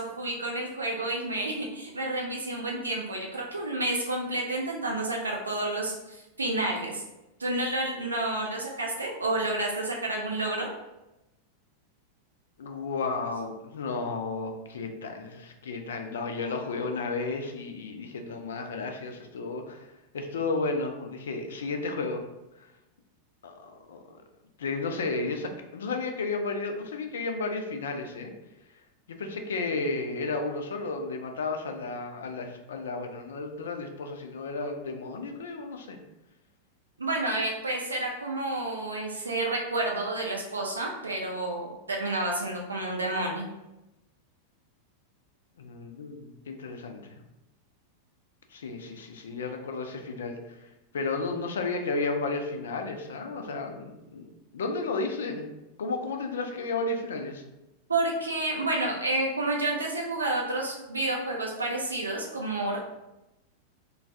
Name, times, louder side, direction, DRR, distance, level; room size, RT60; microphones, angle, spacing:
voice 1, 0.0-7.0 7.4-10.7 37.0-43.5 57.9-62.8, right 2 dB, 75° right, -1 dB, 0.3 m, -30 dB
voice 2, 12.6-19.9 20.1-22.2 23.4-24.0 24.6-28.3 29.1-36.0 45.6-47.2 48.5-50.4 50.9-54.3 54.5-55.5 55.8-57.4, left 3 dB, 65° left, 4 dB, 0.3 m, -33 dB
2.2 x 2.1 x 2.6 m, 0.96 s
figure-of-eight pair, 90°, 0 cm